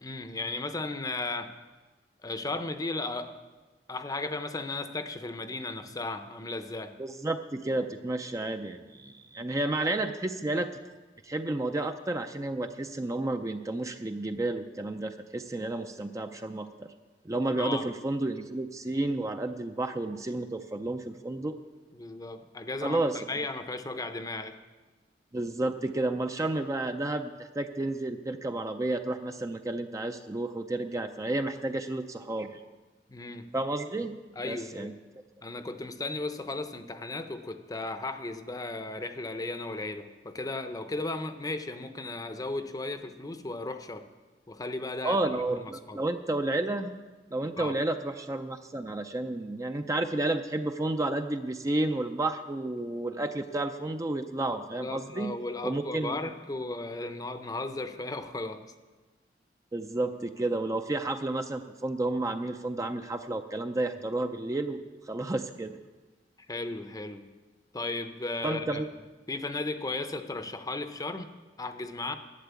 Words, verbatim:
امم يعني مثلا آه، آه، شرم دي لا- احلى حاجه فيها مثلا ان انا استكشف المدينه نفسها عامله ازاي. بالظبط كده، بتتمشى عادي يعني. يعني هي مع العيلة بتحس العيلة بتت- بتحب المواضيع أكتر، عشان هو تحس إن هم ما بينتموش للجبال والكلام ده، فتحس إن العيلة مستمتعة بشرم أكتر. اللي هم بيقعدوا في اه الفندق ينزلوا بسين وعلى قد البحر، والبسين متوفر لهم في الفندق. بالظبط، اجازه خلاص مستريحه يعني. ما فيهاش وجع دماغ. بالظبط كده. أمال شرم بقى دهب بتحتاج تنزل تركب عربية تروح مثلا المكان اللي أنت عايز تروح وترجع، فهي محتاجة شلة صحاب. امم فاهم قصدي؟ ايوه بس يعني. ايوه. انا كنت مستني بس اخلص امتحانات وكنت هحجز بقى رحله ليا انا والعيله، فكده لو كده بقى م- ماشي، ممكن ازود شويه في الفلوس واروح شرم واخلي بقى ده اه لو مع اصحابي. لو انت والعيلة لو انت اه والعيلة تروح شرم احسن، علشان يعني انت عارف العيلة بتحب فندق على قد البسين والبحر والاكل بتاع الفندق ويطلعوا، فاهم بالظبط، اه قصدي؟ والاكوا وممكن. بارك ونقعد نهزر شويه وخلاص. بالظبط كده. ولو في حفلة مثلا في الفندق، هم عاملين الفندق عامل حفلة والكلام ده، يحضروها بالليل وخلاص كده. حلو حلو. طيب آه، فانت ممكن. في فنادق كويسه ترشحها لي في شرم احجز معاه.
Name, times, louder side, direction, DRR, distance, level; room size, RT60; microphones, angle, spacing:
voice 1, 0.0-1.5 2.2-3.3 3.9-6.9 17.6-17.8 21.9-24.5 33.1-33.5 34.4-34.9 35.4-44.1 44.5-46.0 47.6-47.8 54.7-58.6 66.5-67.3 67.7-68.8 69.3-71.3 71.6-72.1, left 2 dB, 20° left, 9 dB, 0.7 m, -35 dB
voice 2, 7.0-10.7 11.2-16.9 17.2-21.6 22.8-23.4 25.3-32.6 33.5-34.9 45.0-47.0 47.3-55.3 55.6-56.2 59.7-65.8 68.4-68.9, right 2 dB, 20° right, 6 dB, 0.4 m, -31 dB
11.5 x 7.6 x 8.3 m, 1.2 s
head